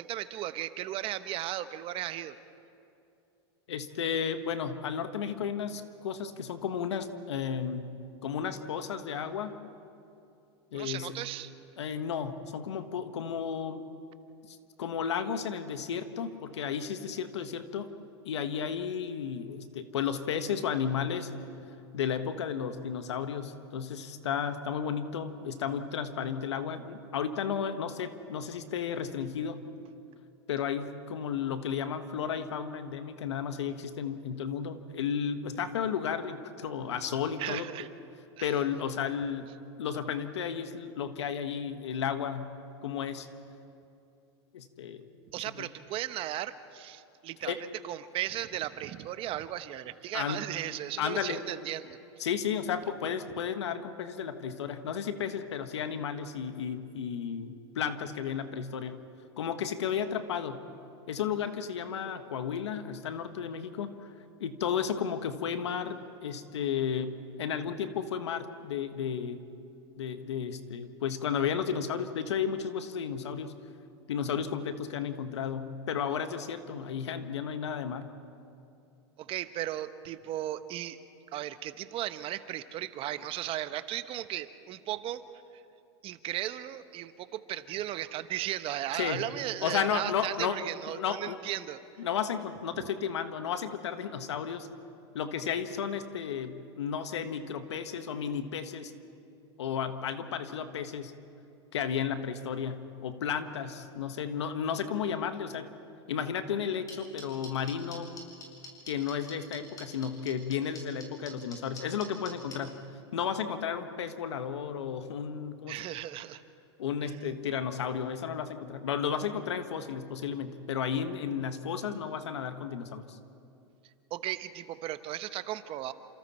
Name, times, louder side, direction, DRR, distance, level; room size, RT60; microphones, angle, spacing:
voice 1, 0.0-2.4 10.7-11.5 37.4-37.9 38.4-38.5 45.3-52.0 79.2-81.0 81.3-85.2 86.0-91.8 115.7-116.4 117.0-117.2 124.1-125.9, right 13 dB, 40° right, 12 dB, 1.0 m, -36 dB
voice 2, 3.7-7.9 8.2-9.5 10.7-11.1 11.8-13.9 14.5-17.9 18.2-21.3 21.9-29.6 30.5-37.7 38.4-39.5 39.8-42.5 42.8-43.3 44.5-45.0 45.6-45.7 47.4-47.6 50.1-50.4 51.0-51.4 52.2-59.0 59.4-60.6 61.1-63.9 64.4-69.4 70.0-73.5 74.1-78.1 88.9-89.2 89.6-90.6 90.9-91.4 92.0-94.7 95.1-98.9 99.6-101.1 101.7-105.7 106.1-108.1 108.9-112.8 113.1-115.7 116.8-123.2, left 7 dB, 85° left, 9 dB, 1.5 m, -33 dB
sound 1, 106.9-112.6, left 2 dB, 25° left, 7.7 m, -44 dB
28.5 x 27.5 x 4.4 m, 2.7 s
hypercardioid pair, 110°, 14 cm